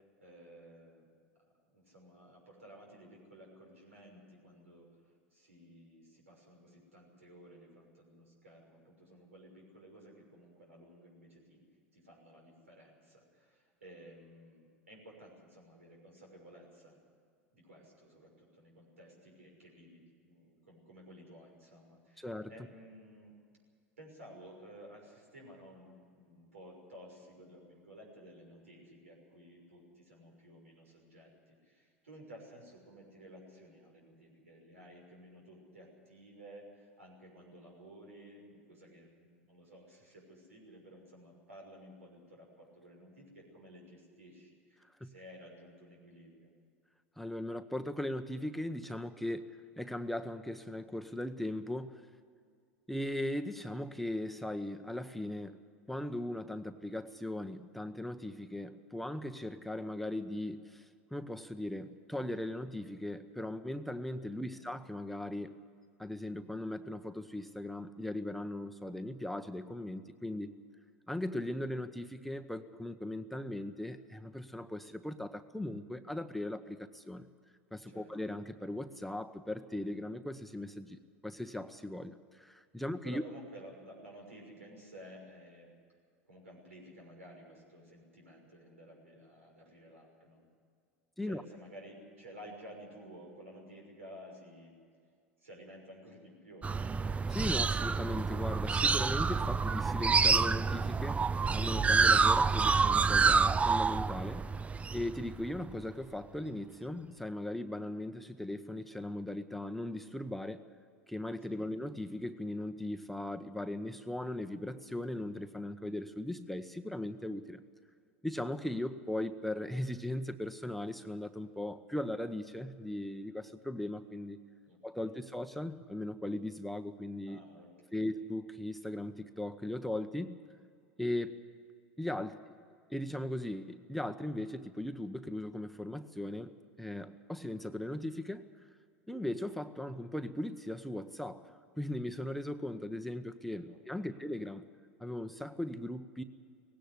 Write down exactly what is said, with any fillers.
ehm, insomma, a portare avanti dei piccoli accorgimenti quando si si passano così tante ore di fronte ad uno schermo. Appunto, sono quelle piccole cose che comunque alla lunga invece ti ti fanno la differenza. Ehm, è importante insomma avere consapevolezza di questo, soprattutto nei contesti che che vivi, mhmm, com come quelli tuoi insomma. Certo. Ehm, pensavo, uhm, al sistema, no, un un po' "tossico" tra virgolette, delle notifiche a cui tutti siamo più o meno soggetti. Tu in tal senso come ti relazioni alle notifiche? Le hai più o meno tutte attive anche quando lavori? Mhmm, cosa che non lo so se sia possibile, però insomma parlami un po' del tuo rapporto con le notifiche e come le gestisci, se hai raggiunto un equilibrio. Allora, il mio rapporto con le notifiche diciamo che è cambiato anch'esso nel corso del tempo, e diciamo che, sai, alla fine quando uno ha tante applicazioni, tante notifiche, può anche cercare magari di, come posso dire, togliere le notifiche, però mentalmente lui sa che magari, ad esempio, quando mette una foto su Instagram gli arriveranno, non so, dei mi piace, dei commenti, quindi anche togliendo le notifiche, poi comunque mentalmente, eh, una persona può essere portata comunque ad aprire l'applicazione. Questo può valere Certo. anche per WhatsApp, per Telegram e qualsiasi messaggi qualsiasi app si voglia. Diciamo che Però io comunque la la la notifica in sé, ehm, comunque amplifica magari questo sentimento di andare a ve a ad aprire l'app, no, sì, no. cioè se magari ce l'hai già di tuo, con la notifica si si alimenta ancor di più. Sì, no, assolutamente. Guarda, sicuramente il fatto di silenziare le notifiche, almeno quando lavoro, credo sia una cosa fondamentale. E ti dico, io una cosa che ho fatto all'inizio, sai, magari banalmente sui telefoni c'è la modalità non disturbare, che magari ti arrivano le notifiche, quindi non ti fa arrivare né suono né vibrazione, non te le fa neanche vedere sul display, sicuramente è utile. Diciamo che io poi per esigenze personali sono andato un po' più alla radice di di questo problema, quindi ho tolto i social, almeno quelli di svago, quindi Ah, okay. Facebook, Instagram, TikTok li ho tolti, e gli altri e diciamo così, gli altri invece, tipo YouTube che lo uso come formazione, ehm, ho silenziato le notifiche, invece ho fatto anche un po' di pulizia su WhatsApp. Quindi mi sono reso conto, ad esempio, che Okay. anche Telegram aveva un sacco di gruppi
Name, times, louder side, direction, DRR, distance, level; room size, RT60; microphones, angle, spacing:
voice 1, 0.2-1.1 1.7-11.6 11.9-17.0 17.5-23.3 24.0-46.5 64.4-64.6 77.9-78.1 82.8-85.7 86.2-90.4 91.2-94.7 95.4-96.9 111.5-111.7 124.7-125.2 127.3-128.1 143.6-144.2, equal, 85° right, -1 dB, 6.2 m, -54 dB
voice 2, 47.2-49.4 49.8-52.0 52.9-55.6 55.9-65.5 66.0-70.5 71.1-77.3 77.7-83.2 91.2-91.4 97.3-110.6 111.1-117.6 118.2-124.4 124.8-127.4 127.9-130.4 131.0-131.4 132.0-132.5 132.9-136.5 136.8-138.5 139.1-144.6 145.0-146.2, left 1 dB, ahead, 7 dB, 1.0 m, -38 dB
sound 1, 96.6-105.7, right 5 dB, 20° right, 0.5 m, -28 dB
18.5 x 17.0 x 9.7 m, 2.2 s
hypercardioid pair, 85°, 7 cm